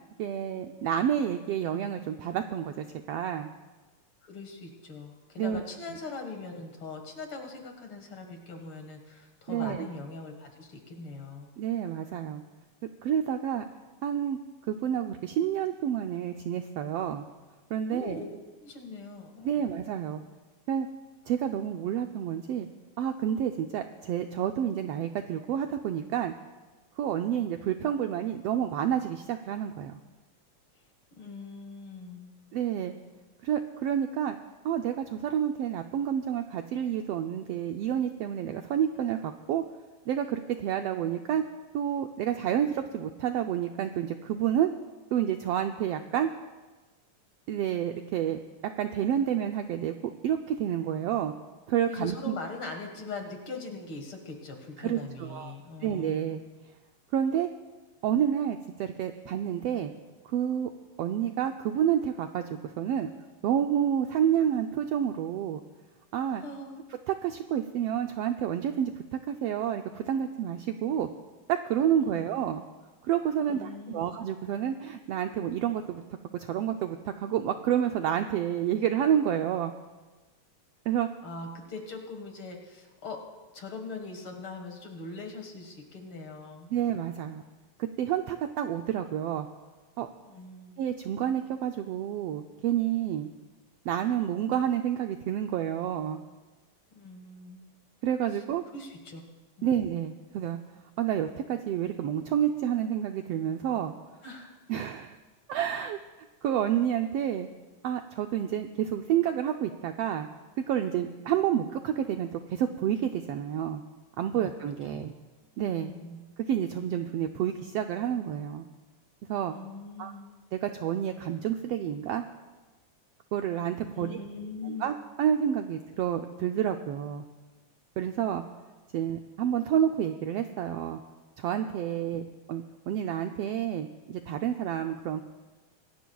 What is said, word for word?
이게 남의 얘기에 영향을 좀 받았던 거죠, 제가. 그럴 수 있죠. 게다가 네. 친한 사람이면 더 친하다고 생각하는 사람일 경우에는 더 네. 많은 영향을 받을 수 있겠네요. 네, 맞아요. 그, 그러다가 한 그분하고 그렇게 십 년 동안을 지냈어요. 그런데 하셨네요. 네, 맞아요. 그러니까 제가 너무 몰랐던 건지 아 근데 진짜 제 저도 이제 나이가 들고 하다 보니까 그 언니의 이제 불평불만이 너무 많아지기 시작을 하는 거예요. 음. 네. 그러, 그러니까 아, 내가 저 사람한테 나쁜 감정을 가질 이유도 없는데 이 언니 때문에 내가 선입견을 갖고 내가 그렇게 대하다 보니까 또 내가 자연스럽지 못하다 보니까 또 이제 그분은 또 이제 저한테 약간 네, 이렇게 약간 대면대면하게 되고 이렇게 되는 거예요. 별 감... 서로 말은 안 했지만 느껴지는 게 있었겠죠, 불편함이. 그렇죠. 어. 네네. 그런데 어느 날 진짜 이렇게 봤는데 그 언니가 그분한테 가가지고서는 너무 상냥한 표정으로 아 어. 부탁하실 거 있으면 저한테 언제든지 부탁하세요. 그러니까 부담 갖지 마시고 딱 그러는 거예요. 그러고서는 나한테 와가지고서는 나한테 뭐 이런 것도 부탁하고 저런 것도 부탁하고 막 그러면서 나한테 얘기를 하는 거예요. 그래서 아 그때 조금 이제 어 저런 면이 있었나 하면서 좀 놀라셨을 수 있겠네요. 네, 맞아요. 그때 현타가 딱 오더라고요. 어, 음. 중간에 껴가지고 괜히 나는 뭔가 하는 생각이 드는 거예요. 음. 그래가지고 그럴 수 있죠. 네네. 그래서 아, 나 여태까지 왜 이렇게 멍청했지 하는 생각이 들면서 그 언니한테 아 저도 이제 계속 생각을 하고 있다가 그걸 이제 한번 목격하게 되면 또 계속 보이게 되잖아요. 안 보였던 게. 네. 그게 이제 점점 눈에 보이기 시작을 하는 거예요. 그래서 아, 내가 저 언니의 감정 쓰레기인가? 그거를 나한테 버리는 건가? 하는 생각이 들어, 들더라고요. 그래서 이제 한번 터놓고 얘기를 했어요. 저한테 언니 나한테 이제 다른 사람 그럼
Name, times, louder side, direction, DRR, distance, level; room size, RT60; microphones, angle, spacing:
voice 1, 0.2-3.5 5.4-5.6 9.5-9.9 11.6-12.4 13.0-13.6 14.0-14.4 14.7-17.2 17.7-18.2 19.4-20.2 20.7-20.9 21.3-22.7 23.0-26.3 27.0-30.0 32.5-32.9 33.4-34.4 34.6-39.6 40.1-41.4 41.7-44.7 45.1-46.3 47.5-48.4 48.8-49.9 50.2-51.3 51.7-52.3 54.8-55.5 55.8-56.4 57.1-57.5 58.0-59.9 60.2-60.7 61.0-63.1 63.4-65.6 66.1-66.4 67.1-71.1 71.5-72.6 73.0-76.0 76.3-79.7 80.9-81.1 86.7-87.4 87.8-89.5 90.0-90.1 90.8-93.3 93.8-96.2 98.0-98.6 99.6-100.6 101.0-103.9 104.7-105.2 105.5-106.0 106.4-107.5 107.8-110.3 110.7-113.8 114.2-115.1 115.6-115.9 116.5-118.7 119.3-119.5 120.0-120.1 120.5-122.2 123.3-124.2 124.6-127.2 128.0-128.4 128.9-131.0 131.4-132.2 132.5-135.3, right 9 dB, 90° right, 6 dB, 1.3 m, -29 dB
voice 2, 4.2-11.5 17.9-18.3 18.6-19.6 31.2-32.3 51.9-56.3 66.4-66.8 72.0-72.3 73.4-74.2 81.2-83.2 83.5-86.7 90.3-90.8 97.0-97.7 98.7-99.3 99.6-99.7 104.2-104.6 114.3-114.5 114.9-115.0 115.8-116.2 119.5-120.3 123.9-124.9 129.0-129.1 132.1-132.3, left 3 dB, 50° left, 3 dB, 2.1 m, -41 dB
25.0 x 18.5 x 2.3 m, 1.3 s
omnidirectional pair, 3.4 m